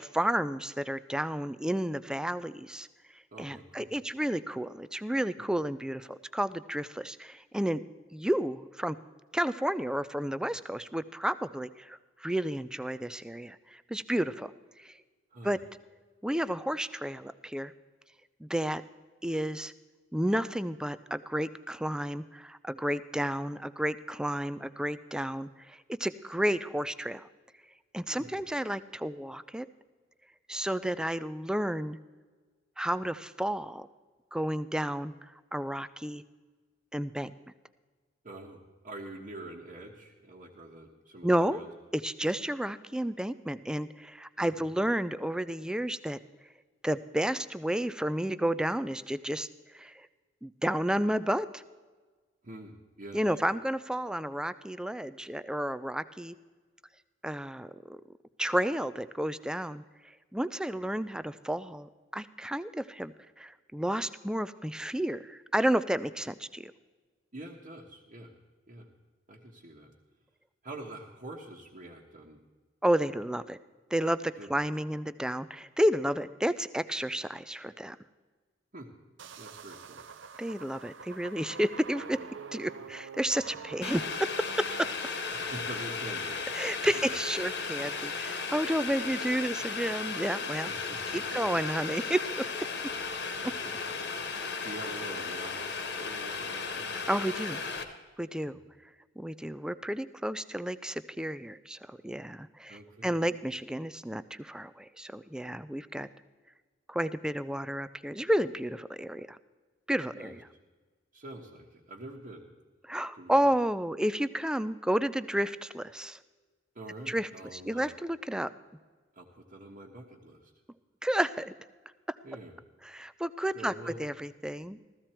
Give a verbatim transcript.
farms that are down in the valleys, and Oh, I it's really cool. It's really cool and beautiful. It's called the Driftless, and then you from California or from the West Coast would probably really enjoy this area. It's beautiful. But oh, we have a horse trail up here that is nothing but a great climb, a great down, a great climb, a great down. It's a great horse trail. And mm, sometimes I like to walk it so that I learn how to fall going down a rocky embankment. oh. Are you near an edge? Uh, Like, are the some of the No, trails? it's just a rocky embankment. And I've Oh, learned over the years that the best way for me to go down is to just down on my butt. hmm, You know, yes. if I'm going to fall on a rocky ledge uh, or a rocky uh, trail that goes down, once I learned how to fall, I kind of have lost more of my fear. I don't know if that makes sense to you. Yeah, it does. Yeah, yeah. I can see that. How do the horses react on Oh, they love it. They love the yeah. climbing and the down. They love it. That's exercise for them. Hmm. That's very cool. They love it. They really do. They really do. They're such a pain. They can be. They sure can be. Oh, don't make me do this again. Yeah, well, keep going, honey. Do you have a lot of lakes where you where you Oh, we do. We do. We do. We're pretty close to Lake Superior, so yeah. live? And Okay. Lake Michigan is not too far away. So yeah, we've got quite a bit of water up here. It's a really beautiful area. Beautiful area. Nice. Sounds like it. I've never been to Michigan. Oh, if you come, go to the Driftless. All The right. Driftless. I'll You'll have to uh, look it up. I'll put that on my bucket list. Good. Yeah. Well, good Very luck with well. everything.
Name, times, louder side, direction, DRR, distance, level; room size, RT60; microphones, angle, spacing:
voice 1, 0.0-2.9 3.4-7.8 8.1-9.0 9.3-14.5 14.8-14.9 15.4-15.6 16.2-17.7 18.4-18.8 19.2-19.7 20.1-27.3 27.9-29.7 30.5-32.0 32.8-33.9 34.3-35.1 35.5-36.2 36.9-37.3 41.2-41.6 41.9-46.2 46.8-49.5 49.7-49.9 50.4-51.6 53.1-56.3 57.2-58.0 58.4-59.8 60.3-66.7 72.8-73.6 73.9-78.0 80.4-82.2 82.5-84.0 84.6-84.9 86.5-90.7 91.1-92.2 93.4-93.5 97.1-97.6 98.2-98.6 99.2-106.1 106.9-109.4 109.9-110.4 112.8-116.2 117.1-118.5 121.0-121.5 122.1-122.2 122.8-124.8, equal, 5° right, 14 dB, 0.4 m, -31 dB
voice 2, 3.3-3.9 5.4-5.5 15.3-15.6 28.1-28.4 38.2-41.7 44.4-44.7 52.4-53.2 67.3-68.3 68.7-68.9 69.3-69.9 70.6-72.4 74.4-74.5 78.7-78.9 79.4-80.0 85.3-86.4 86.9-87.2 90.6-91.0 91.3-91.6 93.6-97.0 98.4-98.6 102.7-103.1 110.1-110.4 111.1-112.5 113.1-113.5 116.7-117.9 119.1-120.5 122.2-122.5 123.5-124.0, right 1 dB, 45° right, -3 dB, 1.3 m, -46 dB
sound 1, 79.2-84.9, right 5 dB, 70° right, 0.6 m, -45 dB
Boiling, 83.8-97.8, left 4 dB, 60° left, 1.3 m, -35 dB
15.0 x 14.5 x 4.4 m, 1.4 s
head